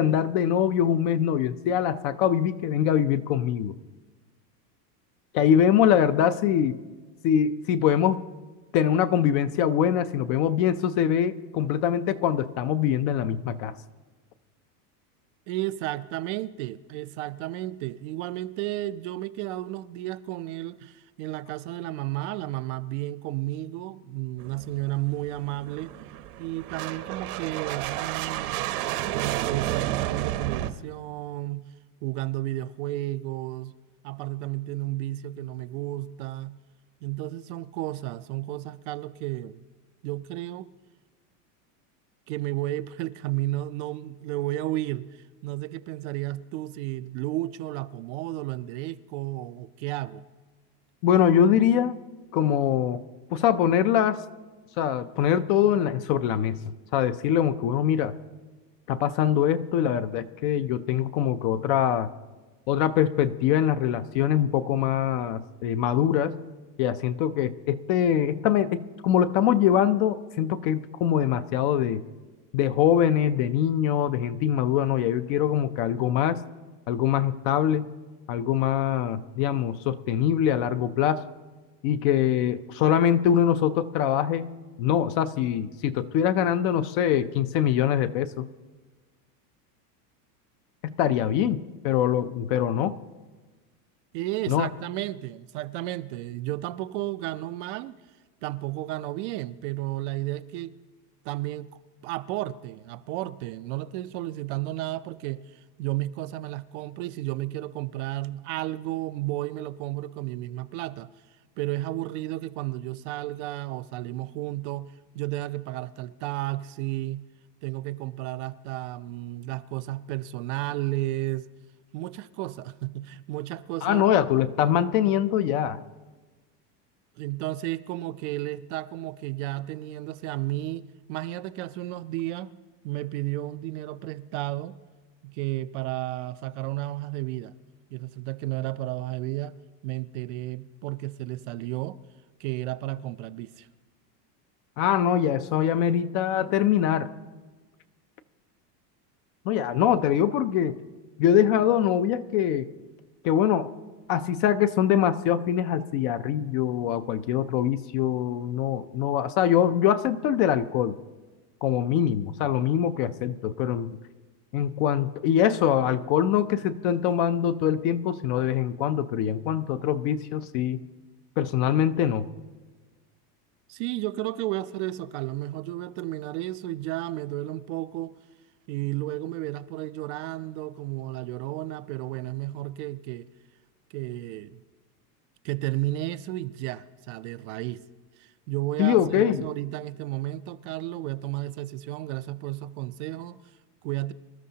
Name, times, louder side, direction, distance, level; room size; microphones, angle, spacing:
voice 1, 0.0-3.7 5.3-6.8 7.2-8.2 8.7-13.7 51.0-52.0 52.3-53.0 53.3-54.2 54.8-56.6 56.9-58.1 58.9-62.1 62.7-66.4 66.8-72.0 72.5-76.4 76.9-77.9 78.3-81.3 81.8-88.5 90.8-93.0 94.5-94.7 123.8-125.8 144.8-147.1 149.5-150.8 151.2-152.7 153.2-153.7 154.1-161.0 161.6-164.0 164.5-170.8 171.4-172.3 188.8-189.4, left 10 dB, 40° left, 0.5 m, -23 dB
voice 2, 15.5-25.9 26.4-28.7 29.1-31.7 32.0-33.7 34.0-36.6 37.0-39.6 40.0-40.7 42.3-45.1 45.4-50.2 94.1-98.0 98.4-100.8 101.2-111.1 111.6-117.3 117.6-121.5 121.9-124.0 127.2-132.5 132.8-134.8 135.2-137.5 137.9-139.6 139.8-142.0 142.4-143.7 173.7-178.1 178.7-183.3 183.9-184.6 185.4-187.8 188.2-193.4 193.8-194.1, right 16 dB, 50° right, 0.5 m, -32 dB
sound 1, 24.4-30.7, right 14 dB, 65° right, 1.0 m, -31 dB
25.0 x 13.0 x 2.8 m
supercardioid pair, 140°, 49 cm